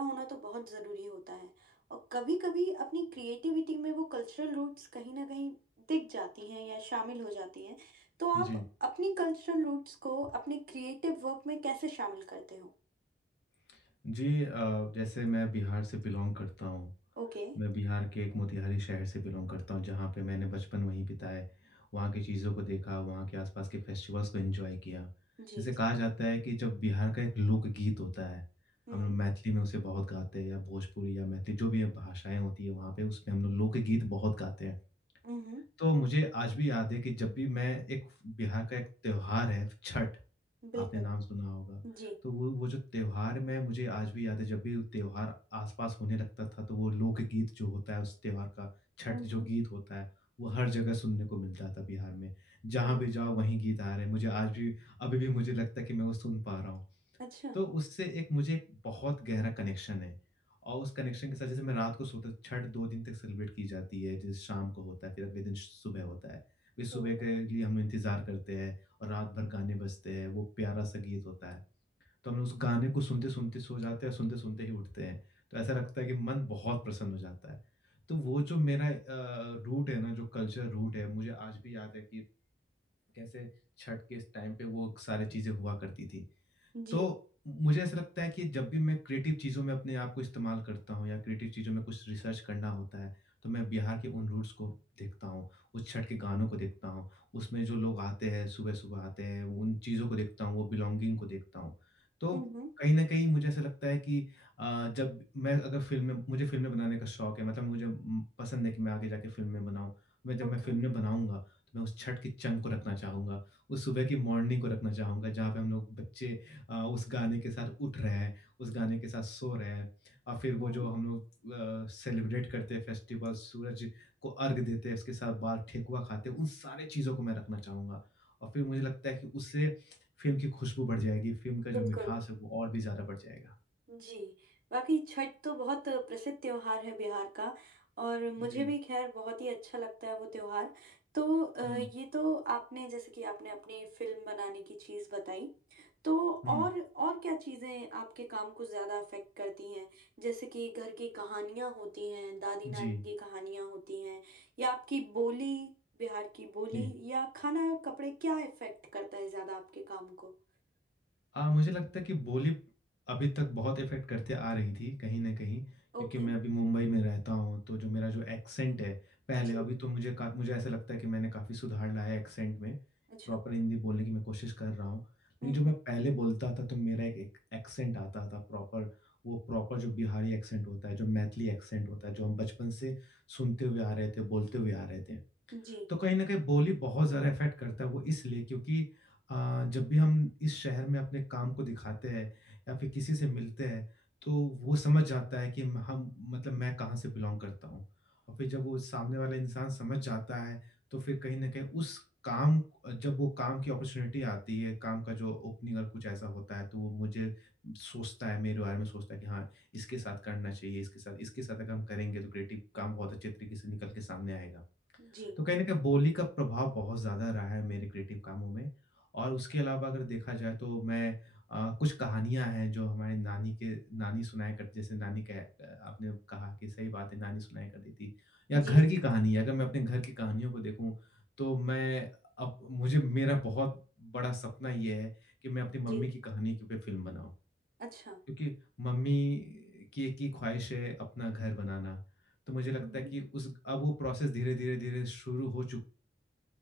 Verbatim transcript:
होना तो बहुत ज़रूरी होता है और कभी-कभी अपनी क्रिएटिविटी में वो कल्चरल रूट्स कहीं न कहीं दिख जाती हैं या शामिल हो जाती हैं। तो आप जी। अपनी कल्चरल रूट्स को अपने क्रिएटिव वर्क में कैसे शामिल करते हो? जी अ, जैसे मैं बिहार से बिलॉन्ग करता हूँ। ओके। मैं बिहार के एक मोतिहारी शहर से बिलॉन्ग करता हूँ, जहाँ पे मैंने बचपन वहीं बिताए। वहाँ की चीज़ों को देखा, वहाँ के आस-पास के फेस्टिवल्स को एन्जॉय किया। जी, जैसे कहा जी। जाता है कि जब बिहार का एक लोकगीत होता है, हम लोग हुँ, मैथिली में उसे बहुत गाते हैं या भोजपुरी या मैथिली जो भी भाषाएँ होती हैं वहाँ पे, उसमें हम लोग लोकगीत बहुत गाते हैं। हुँ, हुँ। तो मुझे आज भी याद है कि जब भी मैं एक बिहार का एक त्योहार है छठ, आपने बिल्कुल। नाम सुना होगा। जी। तो वो वो जो त्योहार में मुझे आज भी याद है जब भी वो त्योहार आस-पास होने लगता था तो वो लोकगीत जो होता है उस त्योहार का, छठ हुँ, जो हुँ। गीत होता है, वो हर जगह सुनने को मिलता था बिहार में। जहाँ भी जाओ वहीं गीत आ रहे हैं। मुझे आज भी अभी भी मुझे लगता है कि मैं वो सुन पा रहा हूँ। अच्छा। तो उससे एक मुझे एक बहुत गहरा कनेक्शन है और उस कनेक्शन के साथ जैसे मैं रात को सोता छठ दो दिन तक सेलिब्रेट की जाती है, जैसे शाम को होता है, फिर अगले दिन सुबह होता है। फिर सुबह ओह! के लिए हम इंतज़ार करते हैं और रात भर गाने बजते हैं, वो प्यारा-सा गीत होता है। तो हम उस गाने को सुनते-सुनते सो जाते हैं, सुनते-सुनते ही उठते हैं। तो ऐसा लगता है कि मन बहुत प्रसन्न हो जाता है। तो वो जो मेरा अ, रूट है ना, जो कल्चर रूट है, मुझे आज भी याद है कि कैसे छठ के इस टाइम पे वो सारी चीज़ें हुआ करती थी। जी। तो मुझे ऐसा लगता है कि जब भी मैं क्रिएटिव चीज़ों में अपने आप को इस्तेमाल करता हूँ या क्रिएटिव चीज़ों में कुछ रिसर्च करना होता है, तो मैं बिहार के उन रूट्स को देखता हूँ, उस छठ के गानों को देखता हूँ, उसमें जो लोग आते हैं, सुबह-सुबह आते हैं, उन चीज़ों को देखता हूँ, वो बिलॉन्गिंग को देखता हूँ। तो हुँ, हुँ। कहीं न कहीं मुझे ऐसा लगता है कि अ, जब मैं अगर फ़िल्में मुझे फ़िल्में बनाने का शौक है, मतलब मुझे उम, पसंद है कि मैं आगे जाके फ़िल्में बनाऊँ। मैं जब मैं ओके। फ़िल्में बनाऊँगा, तो मैं उस छठ की चंक को रखना चाहूँगा, उस सुबह की मॉर्निंग को रखना चाहूँगा, जहाँ पे हम लोग बच्चे अ, उस गाने के साथ उठ रहे हैं, उस गाने के साथ सो रहे हैं और फिर वो जो हुँ। हम लोग अ, सेलिब्रेट करते हैं फेस्टिवल, सूरज को अर्घ देते हैं, उसके साथ बाद ठेकुआ खाते हैं, उन सारी चीज़ों को मैं रखना चाहूँगा। और फिर मुझे लगता है कि उससे फ़िल्म की खुशबू बढ़ जाएगी, फ़िल्म का जो बिल्कुल। मिठास है वो और भी ज़्यादा बढ़ जाएगा। जी, वाक़ई छठ तो बहुत प्रसिद्ध त्योहार है बिहार का और मुझे जी। भी ख़ैर बहुत ही अच्छा लगता है वो त्योहार। तो अ, हुँ, ये तो आपने जैसे कि आपने अपनी फ़िल्म बनाने की चीज़ बताई, तो हुँ। और और क्या चीज़ें आपके काम को ज़्यादा अफ़ेक्ट करती हैं? जैसे कि घर की कहानियाँ होती हैं, जी, दादी-नानी की कहानियाँ होती हैं या आपकी बोली, बिहार की बोली जी। या खाना, कपड़े क्या इफ़ेक्ट करता है ज़्यादा आपके काम को? अ, मुझे लगता है कि बोली अभी तक बहुत इफ़ेक्ट करते आ रही थी कहीं न कहीं, क्योंकि ओके। मैं अभी मुंबई में रहता हूँ, तो जो मेरा जो एक्सेंट है, पहले जी। अभी तो मुझे का मुझे ऐसा लगता है कि मैंने काफ़ी सुधार लाया है एक्सेंट में, अच्छा। प्रॉपर हिंदी बोलने की मैं कोशिश कर रहा हूँ। लेकिन हुँ, जो मैं हुँ। पहले बोलता था, तो मेरा एक एक एक्सेंट आता था प्रॉपर, वो प्रॉपर जो बिहारी एक्सेंट होता है, जो मैथिली एक्सेंट होता है, जो हम बचपन से सुनते हुए आ रहे थे, बोलते हुए आ रहे थे। जी। तो कहीं न कहीं बोली बहुत ज़्यादा इफ़ेक्ट करता है, वो इसलिए क्योंकि अ, जब भी हम इस शहर में अपने काम को दिखाते हैं या फिर किसी से मिलते हैं, तो वो समझ जाता है कि हम मतलब मैं कहाँ से बिलॉन्ग करता हूँ। और फिर जब वो सामने वाला इंसान समझ जाता है, तो फिर कहीं न कहीं उस काम जब वो काम की अपॉर्च्युनिटी आती है, काम का जो ओपनिंग और कुछ ऐसा होता है, तो वो मुझे सोचता है, मेरे बारे में सोचता है कि हाँ, इसके साथ करना चाहिए, इसके साथ इसके साथ अगर हम करेंगे, तो क्रिएटिव काम बहुत अच्छे तरीके से निकल के सामने आएगा। जी। तो कहीं न कहीं बोली का प्रभाव बहुत ज़्यादा रहा है मेरे क्रिएटिव कामों में और उसके अलावा अगर देखा जाए तो मैं अ, कुछ कहानियाँ हैं जो हमारी नानी के नानी सुनाया करती जैसे नानी कह अ, आपने कहा कि सही बात है नानी सुनाया करती थी या जी, घर की जी। कहानी अगर मैं अपने घर की कहानियों को देखूँ तो मैं अब मुझे मेरा बहुत बड़ा सपना ये है कि मैं अपनी जी। मम्मी की कहानी के पे फ़िल्म बनाऊँ। अच्छा। क्योंकि मम्मी की एक ही ख्वाहिश है अपना घर बनाना। तो मुझे हुँ, लगता है हुँ। कि उस अब वो प्रोसेस धीरे-धीरे, धीरे धीरे शुरू हो चुका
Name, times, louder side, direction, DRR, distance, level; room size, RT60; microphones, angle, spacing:
voice 1, 0.0-1.5 2.1-5.5 5.9-8.5 9.0-12.7 17.2-17.6 25.4-25.6 28.9-29.1 35.2-35.6 40.6-41.0 41.8-42.2 49.1-49.4 52.8-53.0 57.2-57.6 66.9-67.2 86.7-87.0 102.3-102.7 110.4-110.8 120.6-120.9 131.7-132.1 133.9-134.3 134.7-155.7 156.0-160.3 165.9-166.3 169.4-169.6 173.2-173.3 175.4-175.7 185.5-185.9 215.0-215.3 228.5-228.8 235.9-236.0 237.8-238.2 242.8-243.0, right 2 dB, 50° right, 6 dB, 0.5 m, -37 dB
voice 2, 14.0-16.9 17.6-21.4 21.9-25.1 25.6-28.4 28.9-34.7 35.8-40.1 40.7-41.8 42.2-48.7 49.0-50.0 50.4-52.3 52.6-56.8 57.5-60.1 60.7-66.4 66.8-68.7 69.0-71.6 72.2-75.2 75.5-77.6 78.1-82.2 83.2-83.5 83.8-86.2 86.9-87.2 87.4-93.1 93.4-95.4 95.7-97.0 97.3-101.7 102.2-102.4 102.8-109.9 110.2-111.4 111.7-113.4 113.7-119.9 120.3-128.0 128.5-132.2 132.5-133.5 138.4-138.7 141.6-141.9 146.4-146.6 152.6-153.0 156.7-156.9 161.3-162.6 163.1-165.6 166.1-168.9 169.3-172.8 173.3-175.0 175.4-177.3 177.5-178.9 179.2-185.2 186.0-188.8 189.3-193.8 194.2-197.8 198.4-200.6 200.9-202.0 202.2-207.3 207.6-209.4 209.7-214.6 215.4-218.7 219.1-221.1 221.5-228.1 228.5-230.9 231.4-232.1 232.4-235.1 235.4-237.3 238.4-238.5 238.8-242.0 242.5-245.8, left 1 dB, 65° left, 3 dB, 0.8 m, -34 dB
3.0 x 2.2 x 3.4 m, 0.36 s
head